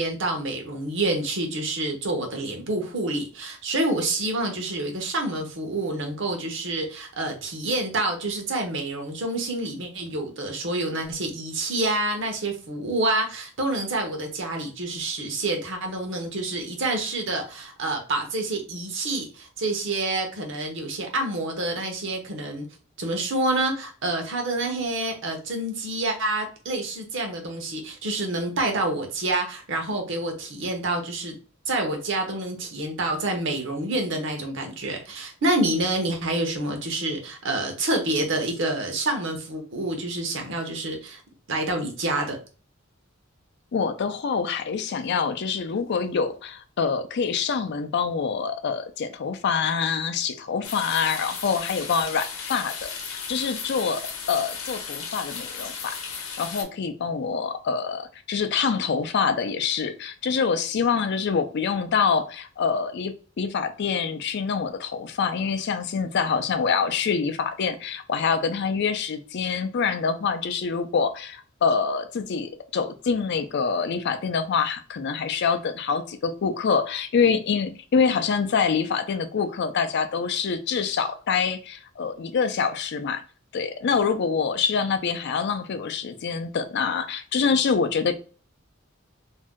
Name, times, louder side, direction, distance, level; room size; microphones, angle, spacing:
voice 1, 0.0-22.7 23.0-31.4 31.7-41.2 41.5-42.4, right 2 dB, 65° right, 0.8 m, -28 dB
voice 2, 43.7-54.0 54.3-83.2 83.5-88.1, left 5 dB, 55° left, 0.4 m, -25 dB
sound 1, 50.6-56.6, left 6 dB, 85° left, 0.8 m, -35 dB
2.6 x 2.1 x 3.5 m
head